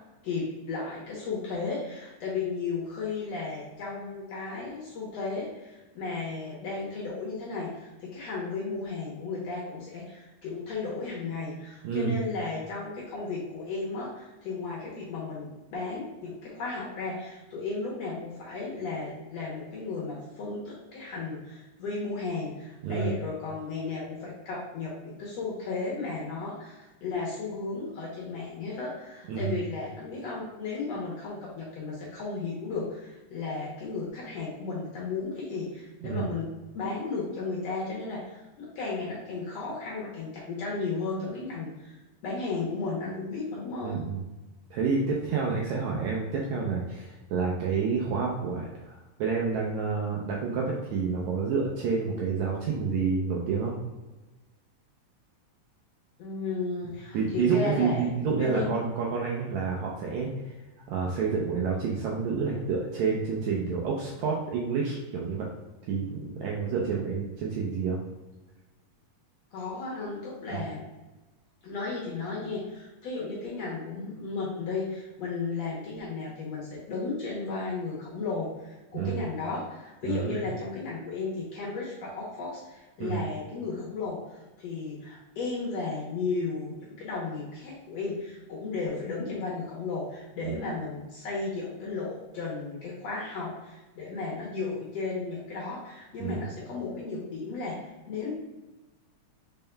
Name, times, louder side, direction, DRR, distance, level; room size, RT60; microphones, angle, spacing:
voice 1, 0.2-44.0 56.2-58.1 58.4-58.8 69.5-70.9 71.6-98.3, left 4 dB, 70° left, -5 dB, 1.7 m, -34 dB
voice 2, 11.8-12.2 22.8-23.1 29.3-29.6 36.0-36.3 43.8-44.2 44.7-53.7 57.1-60.6 60.9-65.5 65.9-68.0 70.5-70.6 78.9-79.2 80.0-80.4 83.0-83.2 90.4-90.5 96.2-96.5, right 5 dB, 80° right, -2 dB, 1.7 m, -29 dB
5.4 x 4.3 x 2.2 m, 1.1 s
omnidirectional pair, 3.8 m